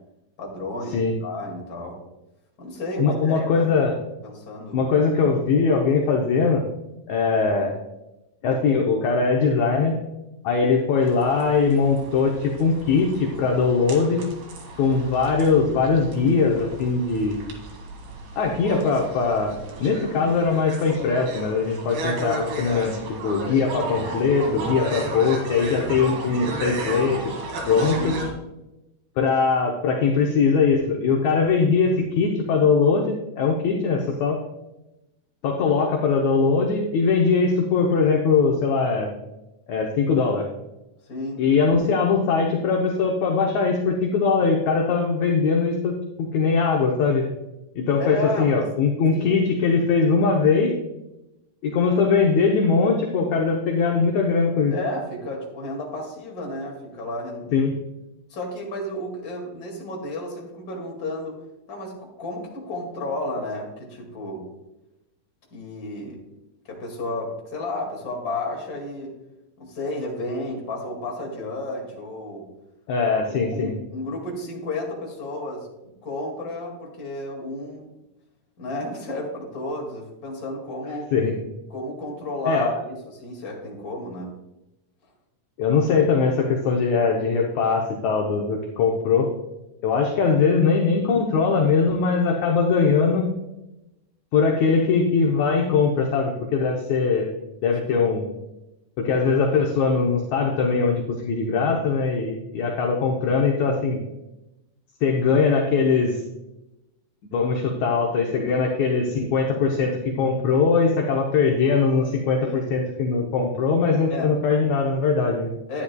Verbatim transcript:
padrões de Sim. carne e tal. Eu não sei, uma Uma, uma ideia, mas coisa, uma pensando. coisa que eu vi alguém fazendo é, é assim, o cara é designer, aí ele foi lá e montou tipo um kit para download com vários, vários guias assim de. Ah, guia para. Nesse caso era mais para impresso, mas a gente pode usar como tipo, guia para panfleto, guia para post, aí já tem um, um template pronto para quem precisa isso. E o cara vendia esse kit para download, é um kit, né? Você só, só coloca para download e vendia isso por, por exemplo, sei lá, é, é cinco dólares. Sim. E anunciava um site para a pessoa pra baixar isso por cinco dólares. E o cara tava vendendo isso tipo, que nem água, sabe? Então foi isso É, assim, ó, mas um, um kit que ele fez uma vez e começou a vender de monte, pô, o cara deve ter ganhado muita grana com isso. é, fica tipo renda passiva, né? Fica lá. ren- Sim. Só que, mas eu, eu- nesse modelo eu sempre fico me perguntando, tá, mas co- como que tu controla, né? Porque, tipo, que, que a pessoa, sei lá, a pessoa baixa e, não sei, revende, passa ou passa adiante, ou É, sim, um, sim. um grupo de cinquenta pessoas compra porque um, né, serve para todos. Eu fico pensando como, Sim. como controlar É, isso, assim, se é que tem como, né? eu não sei também essa questão de, eh, de repasse e tal, do, do que comprou. Eu acho que às vezes nem, nem controla mesmo, mas acaba ganhando por aquele que, que vai e compra, sabe? Porque deve ser, deve ter um. Porque às vezes a pessoa não, não sabe também onde conseguir de graça, né? E, e acaba comprando, então assim, você ganha naqueles, vamos chutar alto aí, você ganha naqueles cinquenta por cento que comprou e você acaba perdendo nos cinquenta por cento que não comprou, mas não, você não É, perde nada, na verdade.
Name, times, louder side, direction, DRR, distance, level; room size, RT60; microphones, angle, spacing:
voice 1, 0.4-2.0 2.6-3.7 4.2-4.9 27.9-28.2 41.1-41.4 48.0-48.6 49.1-49.4 54.7-57.7 58.3-61.4 61.7-64.5 65.5-66.2 66.7-69.2 69.6-72.5 73.5-77.8 78.6-81.1 81.7-84.3 97.8-98.0 112.4-112.5 114.1-114.3 115.7-115.8, left 1 dB, 30° left, 0 dB, 1.9 m, -32 dB
voice 2, 3.0-4.0 4.7-6.6 7.1-7.8 8.4-10.0 10.4-14.2 14.8-17.4 18.4-22.9 23.2-27.2 27.7-28.2 29.2-34.4 35.4-39.1 39.7-40.4 41.4-47.2 47.7-50.7 51.6-54.7 57.5-57.7 72.9-73.7 81.1-81.3 82.4-82.7 85.6-89.3 89.8-93.3 94.3-97.3 97.6-98.3 99.0-104.0 105.0-106.2 107.3-115.5, left 5 dB, 70° left, 0 dB, 1.8 m, -21 dB
sound 1, 11.0-28.3, right 2 dB, 85° right, 3.5 m, -34 dB
11.5 x 9.8 x 2.3 m, 0.94 s
omnidirectional pair, 4.1 m